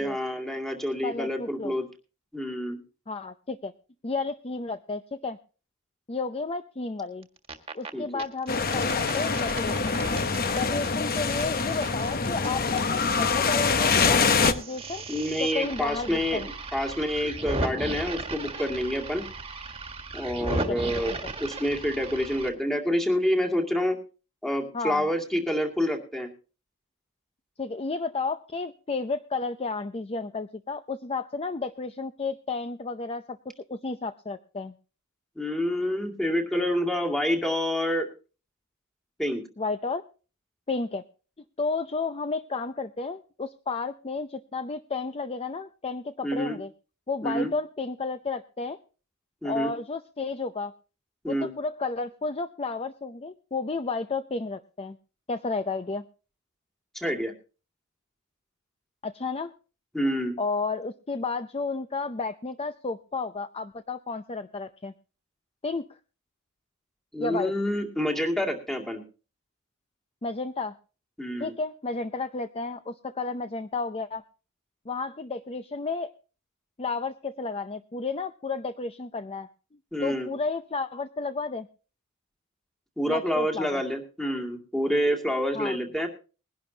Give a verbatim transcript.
हाँ lehenga choli colourful colourful cloth. हम्म। हाँ ठीक है, ये वाली थीम रखते हैं, ठीक है। ये हो गई हमारी थीम वाली। उसके ठीक है। बाद हम डिसाइड करते हैं डेकोरेशन। डेकोरेशन के लिए ये बताओ कि आप अपने घर में करोगे सेलिब्रेशन या नहीं, एक कहीं पास बाहर बुक में करें। पास में एक गार्डन है, उसको बुक कर लेंगे अपन। ठीक और है ठीक है। अ, उसमें फिर डेकोरेशन करते हैं। डेकोरेशन के लिए मैं सोच रहा हूँ हाँ फ्लावर्स की कलरफुल रखते हैं। ठीक है, ये बताओ कि फेवरेट कलर क्या है आंटी जी अंकल जी का, उस हिसाब से ना हम डेकोरेशन के टेंट वगैरह सब कुछ उसी हिसाब से रखते हैं। हम्म फेवरेट कलर उनका वाइट और पिंक। व्हाइट और पिंक है। तो जो हम एक काम करते हैं, उस पार्क में जितना भी टेंट लगेगा ना, टेंट के कपड़े हम्म। होंगे वो व्हाइट हम्म। और पिंक कलर के रखते हैं। हम्म। और जो स्टेज होगा वो तो हम्म। पूरा कलरफुल, जो फ्लावर्स होंगे वो भी व्हाइट और पिंक रखते हैं। कैसा रहेगा आइडिया? अच्छा आइडिया। अच्छा है ना? हम्म। और उसके बाद जो उनका बैठने का सोफा होगा, आप बताओ कौन से रंग का रखें, पिंक या व्हाइट? हम्म मजेंटा रखते हैं अपन। मैजेंटा। हम्म। ठीक है, मैजेंटा रख लेते हैं, उसका कलर मैजेंटा हो गया। वहां की डेकोरेशन में फ्लावर्स कैसे लगाने हैं, पूरे ना पूरा डेकोरेशन करना है, तो हम्म पूरा ये फ्लावर्स से लगवा दे, पूरा नेचुरल फ्लावर्स लगा फ्लावर्स। ले। हम्म पूरे फ्लावर्स ले हाँ लेते हैं।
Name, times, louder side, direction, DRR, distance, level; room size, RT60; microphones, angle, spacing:
voice 1, 0.0-1.9 2.3-2.8 7.9-8.2 15.1-16.4 16.7-19.2 20.1-24.0 24.4-26.3 35.4-38.1 39.2-39.4 46.2-46.6 47.2-47.5 49.4-49.7 51.2-51.5 56.9-57.3 59.9-60.4 67.1-69.0 71.2-71.5 79.9-80.3 83.0-86.1, equal, ahead, 3 dB, 2.3 m, -27 dB
voice 2, 1.0-1.7 3.1-3.7 4.0-5.4 6.1-7.3 7.7-10.0 10.5-15.0 15.4-16.5 20.5-20.8 24.7-25.1 27.6-33.4 33.7-34.7 39.6-40.0 40.7-41.0 41.6-46.7 47.1-48.8 49.4-50.7 51.3-55.0 55.3-56.0 59.0-59.5 60.4-64.9 65.6-65.8 67.2-67.5 70.2-70.7 71.4-74.2 74.9-76.1 76.8-79.5 80.0-81.7 83.1-83.8 85.5-85.8, left 4 dB, 25° left, 10 dB, 0.5 m, -32 dB
sound 1, 7.2-7.9 8.2-13.3 13.5-22.5, right 2 dB, 25° right, 1.7 m, -36 dB
sound 2, 8.5-14.5, left 5 dB, 40° left, 0.9 m, -25 dB
21.5 x 11.0 x 2.8 m, 0.35 s
head